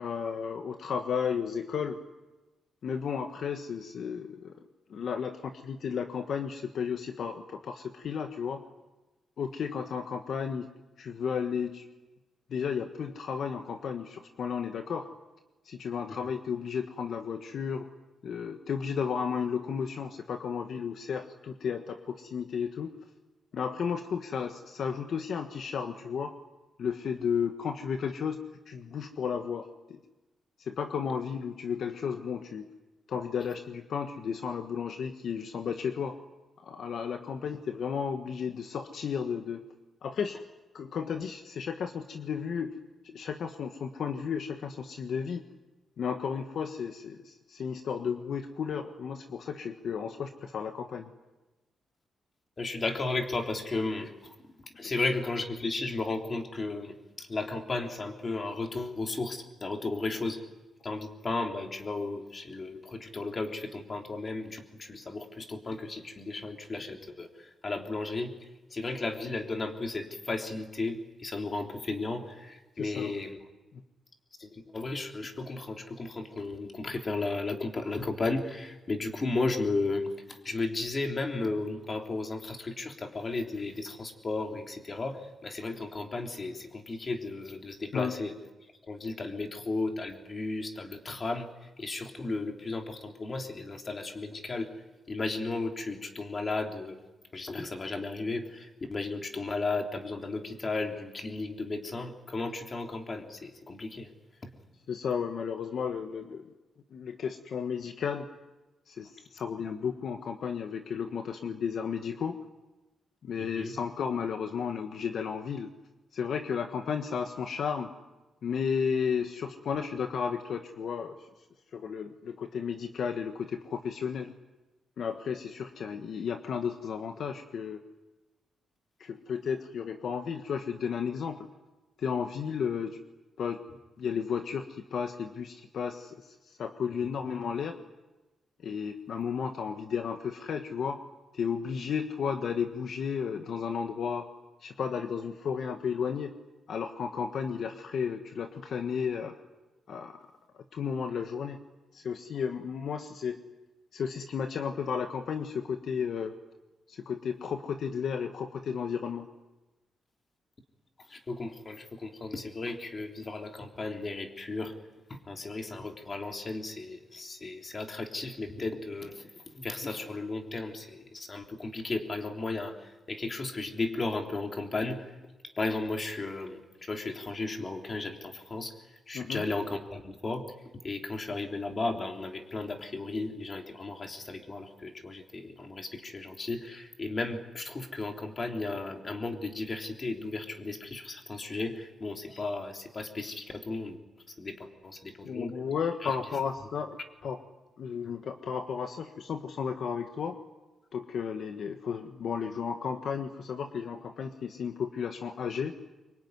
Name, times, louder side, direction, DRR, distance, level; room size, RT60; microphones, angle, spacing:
voice 1, 0.0-2.0 2.8-4.6 4.9-8.6 9.4-10.7 11.0-11.9 12.5-15.1 15.6-17.9 18.2-22.9 23.5-26.3 26.8-28.4 28.7-30.0 30.6-32.7 33.1-36.2 36.6-39.6 40.0-40.4 40.7-42.8 43.0-45.4 46.0-51.1 72.8-73.2 87.9-88.1 104.9-106.5 106.9-108.3 108.9-112.4 113.2-115.7 116.1-117.9 118.4-121.2 121.7-124.3 125.0-127.8 129.0-131.5 132.0-133.0 133.4-133.6 134.0-137.8 138.6-141.0 141.3-144.3 144.6-146.3 146.7-149.4 149.9-150.3 150.5-151.6 151.9-153.4 153.9-156.4 156.9-159.3 179.1-179.4 195.2-197.0 197.2-197.4 197.8-200.4 200.9-205.7, left 6 dB, 70° left, 6 dB, 1.5 m, -33 dB
voice 2, 52.6-54.3 54.6-60.4 60.8-73.4 74.4-88.3 88.8-91.5 91.8-94.7 95.1-97.0 97.3-104.1 104.4-104.5 113.4-113.7 137.0-137.2 161.1-164.7 165.1-175.1 175.6-180.4 180.8-194.0 194.3-195.5 196.0-196.2 198.0-198.1, left 3 dB, 35° left, 3 dB, 3.5 m, -34 dB
25.0 x 23.5 x 9.6 m, 1.1 s
cardioid pair, 100°, 0 cm